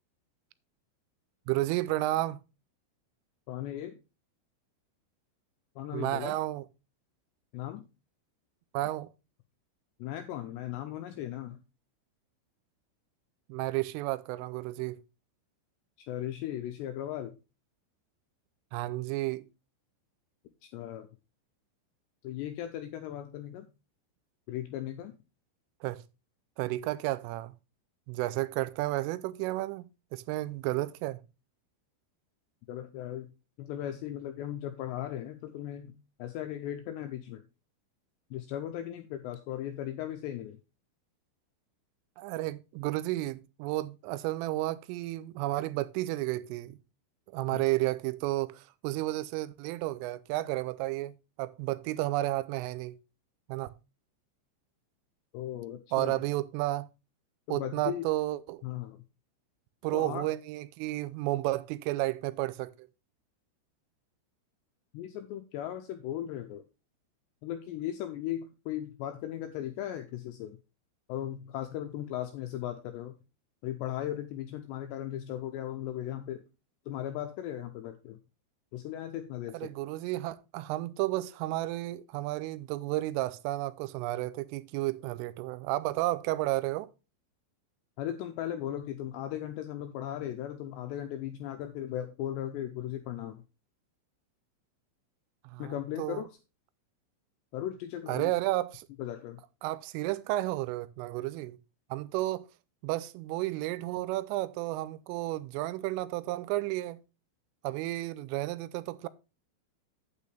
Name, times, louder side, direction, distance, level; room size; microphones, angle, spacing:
voice 1, 1.5-2.4 5.9-6.7 8.7-9.1 13.5-15.0 18.7-19.5 25.8-26.0 26.6-27.5 28.1-31.2 42.2-46.8 47.3-53.0 53.5-53.7 55.9-56.9 57.5-58.6 59.8-62.9 79.5-86.9 95.4-96.2 98.1-98.9 99.6-101.6 101.9-102.5 102.8-107.0 107.6-109.1, right 17 dB, 85° right, 3.1 m, -32 dB
voice 2, 3.5-4.0 5.8-6.3 7.5-7.8 10.0-11.6 16.1-17.4 20.6-21.1 22.2-23.7 24.5-25.1 32.7-33.3 33.6-37.4 38.3-40.6 55.3-56.2 57.5-58.1 58.6-59.0 59.9-60.3 64.9-66.6 67.4-70.6 71.1-73.2 73.6-76.4 76.9-78.2 78.7-79.7 88.0-93.4 95.6-96.3 97.5-98.3 99.0-99.4, left 11 dB, 90° left, 2.5 m, -37 dB
8.7 x 8.4 x 3.3 m
omnidirectional pair, 5.7 m